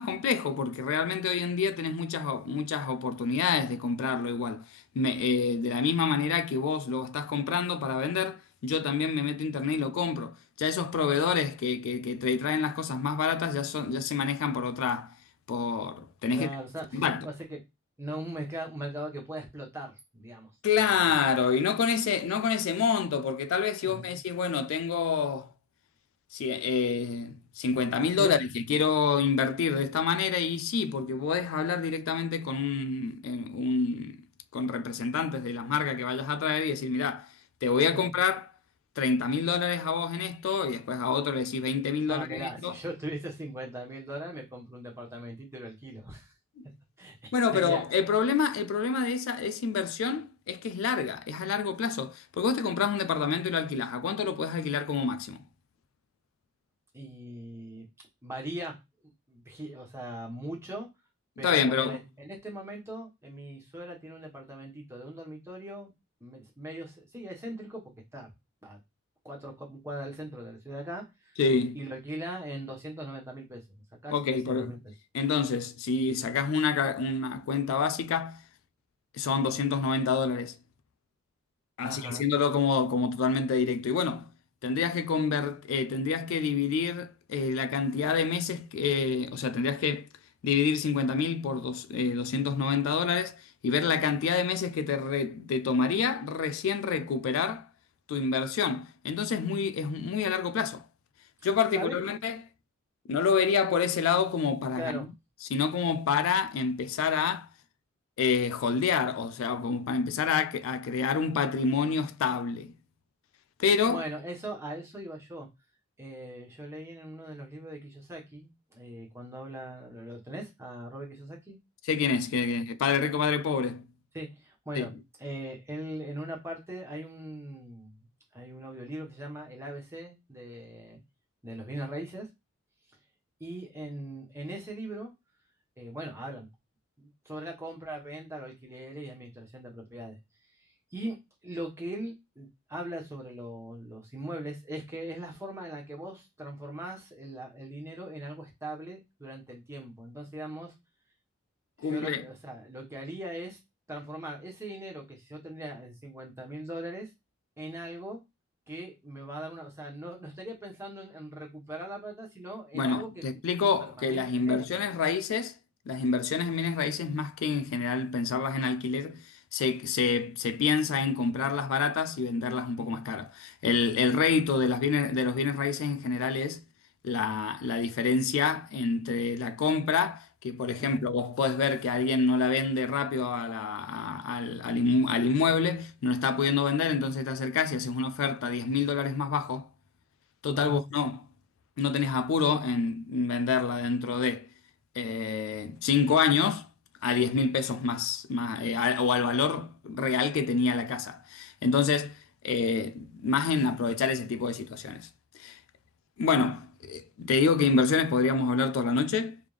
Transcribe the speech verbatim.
complejo porque realmente hoy en día tenés muchas, o- muchas oportunidades de comprarlo igual. Me- eh, de la misma manera que vos lo estás comprando para vender, yo también me meto a internet y lo compro. Ya esos proveedores que, que, que te traen las cosas más baratas ya son, ya se manejan por otra, por, tenés que tener Claro, o sea, contacto. va a ser que no un mercado, un mercado que pueda explotar, digamos. Claro, y no con ese, no con ese monto, porque tal vez si vos me Ujú. decís, bueno, tengo sí, eh, cincuenta mil Yo, dólares que quiero invertir de esta manera, y sí, porque podés hablar directamente con un, eh, un- con representantes de las marcas que vayas a traer y decir, mira, te voy a sí. comprar treinta mil dólares a vos en esto, y después a otro le decís veinte mil No, dólares en mirá, si esto. yo tuviese cincuenta mil dólares, me compro un departamentito y lo alquilo. Bueno, pero Sería, el problema, el problema de esa, esa inversión es que es larga, es a largo plazo. Porque vos te compras un departamento y lo alquilás. ¿A cuánto lo puedes alquilar como máximo? y varía, gi- o sea, mucho, Está pero bien, pero ponele, en este momento, eh, mi suegra tiene un departamentito de un dormitorio me- medio, ce- sí, excéntrico, porque está a cuatro cu- cuadras del centro de la ciudad de acá, y sí. lo alquila en doscientos noventa mil pesos, o sea, casi Ok, trescientos por- mil pesos. entonces, si sacás una, ca- una cuenta básica, son doscientos noventa dólares. Así, Ajá, haciéndolo como, como totalmente directo. Y bueno, tendrías que convert- eh, tendrías que dividir eh, la cantidad de meses, que, eh, o sea, tendrías que dividir cincuenta mil por dos, eh, doscientos noventa dólares y ver la cantidad de meses que te, re- te tomaría recién recuperar tu inversión. Entonces, muy, es muy a largo plazo. Yo ¿sabes? particularmente no lo vería por ese lado como para ganar, Claro, sino como para empezar a eh, holdear, o sea, como para empezar a, cre- a crear un patrimonio estable. Pero, bueno, eso, a eso iba yo. Eh, yo leí en uno de los libros de Kiyosaki, eh, cuando habla, ¿lo, lo tenés? A Robert Kiyosaki. sé quién es, que, que padre rico, padre pobre. Sí, bueno, Sí. eh, él en una parte hay un, hay un audiolibro que se llama El A B C de, de los bienes raíces, y en, en ese libro, eh, bueno, hablan sobre la compra, venta, los alquileres y administración de propiedades. Y lo que él habla sobre lo- los inmuebles es que es la forma en la que vos transformás el, el dinero en algo estable durante el tiempo. Entonces, digamos, yo lo Cumple. que, o sea, lo que haría es transformar ese dinero que yo tendría en cincuenta mil dólares en algo que me va a dar una, o sea, no, no estaría pensando en, en recuperar la plata, sino en algo Bueno, te que explico que las permanente. inversiones raíces, las inversiones en bienes raíces, más que en general pensarlas en alquiler, se, se- se piensa en comprarlas baratas y venderlas un poco más caras. El, el rédito de las bienes, de los bienes raíces en general es la, la diferencia entre la compra, que por ejemplo vos podés ver que alguien no la vende rápido a la- a- al, al inmu- al inmueble, no lo está pudiendo vender, entonces te acercás y haces una oferta diez mil dólares más bajo. Total, vos Ujú. no, no tenés apuro en venderla dentro de eh, cinco años a diez mil pesos más, más, eh, al- o al valor real que tenía la casa. Entonces, eh, más en aprovechar ese tipo de situaciones. Bueno, eh, te digo que inversiones podríamos hablar toda la noche.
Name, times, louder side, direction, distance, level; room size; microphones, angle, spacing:
voice 1, 0.0-15.1 15.5-16.5 16.9-17.3 20.6-25.5 26.3-34.2 34.5-37.3 37.6-38.5 39.0-42.7 47.3-55.4 61.4-62.0 71.4-71.8 74.1-74.7 75.1-78.4 79.2-80.5 81.8-84.3 84.6-90.1 90.4-93.4 93.6-97.7 98.1-100.8 101.4-102.4 103.1-105.0 105.5-107.5 108.2-112.7 113.6-114.0 121.8-123.8 124.8-124.9 151.8-152.2 162.7-165.5 165.9-169.2 169.5-176.6 177.0-189.7 190.4-191.2 191.8-194.5 195.0-196.7 197.0-202.2 202.4-205.1 205.4-205.6 206.2-209.4, left 5 dB, 80° left, 0.3 m, -27 dB
voice 2, 16.3-17.6 18.0-20.5 20.8-21.1 23.8-24.2 28.1-28.3 37.9-38.1 42.1-46.3 47.0-47.8 56.9-57.9 58.2-58.8 59.3-60.9 61.4-65.9 66.2-68.3 68.6-68.8 69.2-71.3 71.7-73.6 74.0-74.8 81.8-82.2 84.6-84.7 101.7-101.9 104.8-105.1 113.9-115.5 116.0-121.6 122.4-122.5 124.1-124.9 125.2-128.0 128.3-131.0 131.4-132.3 133.4-135.1 135.8-136.5 137.0-140.2 140.9-141.2 141.4-150.7 151.8-153.6 153.9-157.1 157.6-158.2 158.7-163.2 163.5-163.7 164.0-164.7 172.8-173.1 174.1-174.3 180.8-181.1 190.5-190.8, right 1 dB, 15° right, 1.3 m, -40 dB
3.4 x 3.2 x 3.3 m
head